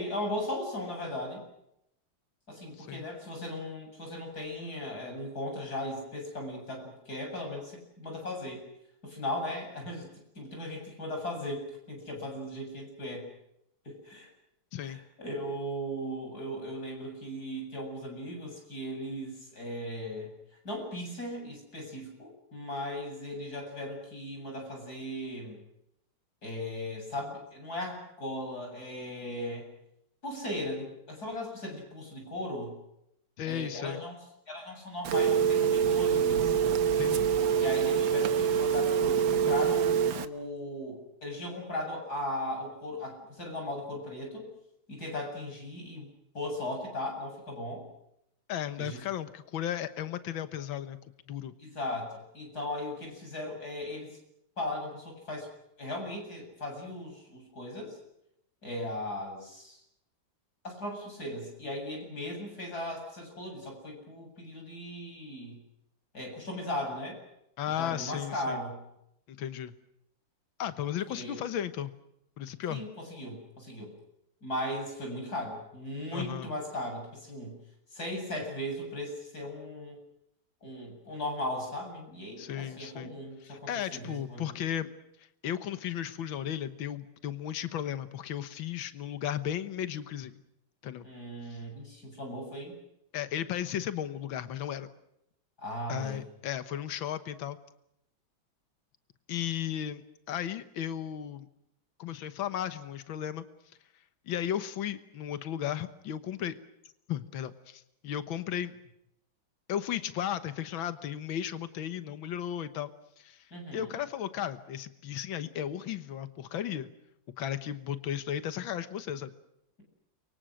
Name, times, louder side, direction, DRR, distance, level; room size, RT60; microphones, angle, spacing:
voice 1, 0.0-1.4 2.5-8.6 9.0-10.1 10.3-13.3 13.8-14.3 14.8-20.3 20.6-25.6 26.4-29.7 30.2-32.8 33.4-34.2 34.5-36.5 37.5-44.5 44.9-46.1 46.3-47.9 48.8-49.0 51.6-54.2 54.6-55.5 55.8-58.0 58.6-59.8 60.6-65.6 66.1-67.2 67.8-68.8 71.1-71.4 72.7-73.9 74.4-77.6 77.9-80.0 80.6-84.5 91.0-92.8 95.6-96.3 113.5-113.9, left 1 dB, 50° left, 2 dB, 8.6 m, -37 dB
voice 2, 33.4-34.0 37.0-37.3 48.5-51.0 51.3-51.5 67.6-68.6 69.3-69.7 70.6-71.9 72.4-72.9 76.1-76.5 82.4-83.1 83.4-84.9 85.2-90.4 90.8-91.1 91.5-91.6 93.1-94.9 95.9-97.6 99.3-101.5 102.0-103.5 104.3-106.6 107.1-108.7 109.7-112.9 113.2-116.9 117.4-119.3, left 10 dB, 75° left, 11 dB, 1.9 m, -35 dB
Telephone, 35.0-40.3, right 8 dB, 75° right, 1.9 m, -25 dB
29.5 x 24.5 x 6.4 m, 0.79 s
omnidirectional pair, 2.2 m